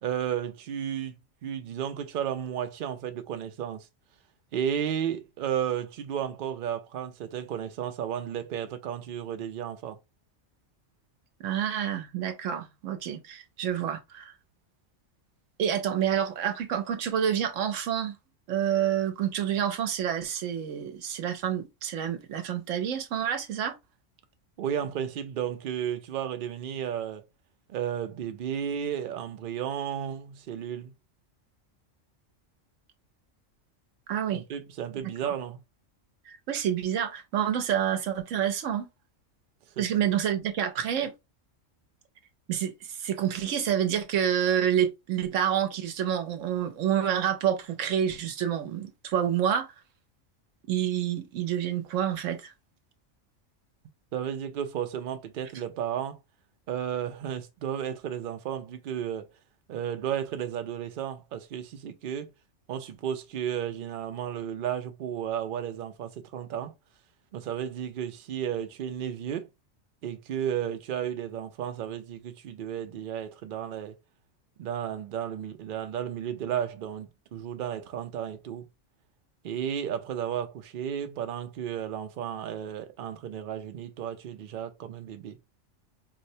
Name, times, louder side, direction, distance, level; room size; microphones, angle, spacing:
voice 1, 0.0-3.9 4.5-10.0 24.6-27.2 27.7-30.9 34.3-35.6 39.8-39.9 54.1-56.2 56.7-59.3 59.7-62.3 62.7-66.8 67.3-69.5 70.0-74.0 74.6-78.6 79.4-85.4, right 9 dB, 55° right, 0.6 m, -33 dB
voice 2, 11.4-14.3 15.6-18.1 18.5-23.8 34.1-34.4 35.2-35.3 36.3-38.9 39.8-41.1 42.5-49.7 50.7-52.5, right 9 dB, 75° right, 1.0 m, -28 dB
4.6 x 2.1 x 2.7 m
omnidirectional pair, 1.3 m